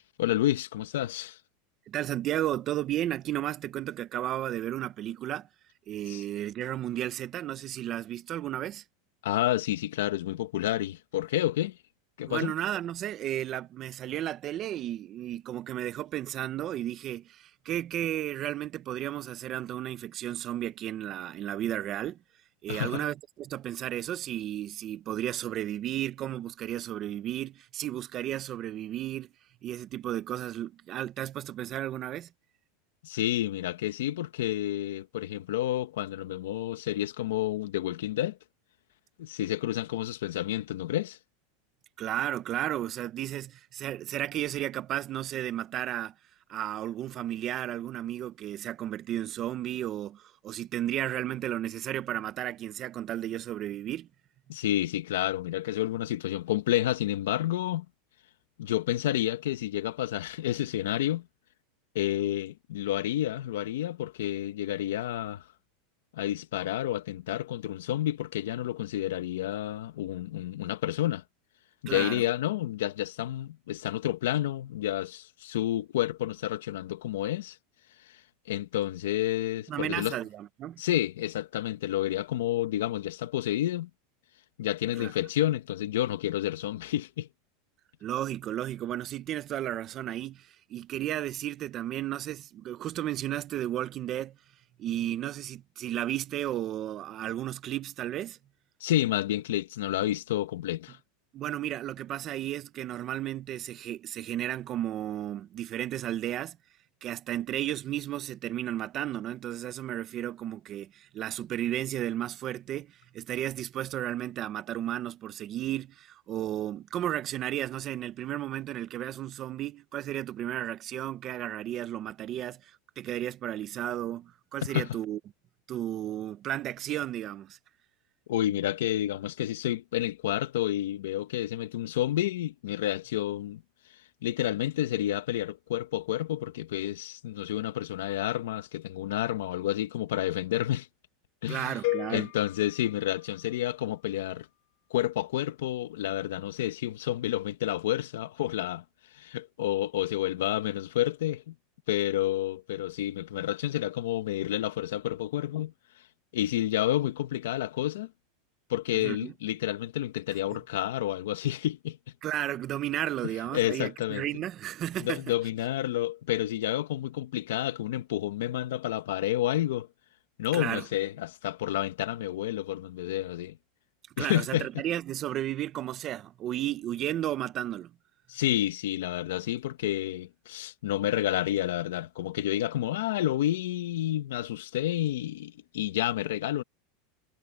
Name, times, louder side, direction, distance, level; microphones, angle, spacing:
voice 1, 0.2-1.4 6.1-6.2 9.2-11.8 12.2-12.5 22.7-23.0 33.0-38.4 39.2-41.2 54.5-57.8 58.6-61.3 61.9-65.4 66.1-71.2 71.8-77.6 78.5-80.2 80.8-83.9 84.6-87.3 98.8-101.0 124.7-124.9 128.3-133.6 134.2-140.9 141.4-141.8 142.1-144.5 144.9-148.8 149.1-151.5 151.9-155.7 156.3-158.1 158.7-162.0 163.5-164.3 165.0-169.9 170.4-173.6 174.2-174.7 178.3-186.6, left 13 dB, 80° left, 1.5 m, -30 dB
voice 2, 1.9-5.5 5.9-8.8 12.3-22.2 22.6-29.3 29.6-32.3 42.0-46.1 46.5-54.1 71.9-72.2 79.7-80.8 85.0-85.1 88.0-94.4 94.8-98.4 101.3-106.6 107.0-125.2 125.7-127.6 141.5-142.3 159.0-159.3 160.5-160.6 162.2-165.3 170.5-170.9 174.2-177.9, right 12 dB, 25° right, 0.7 m, -33 dB
sound 1, 141.8-143.9, left 18 dB, 50° left, 1.4 m, -35 dB
supercardioid pair, 175°, 0 cm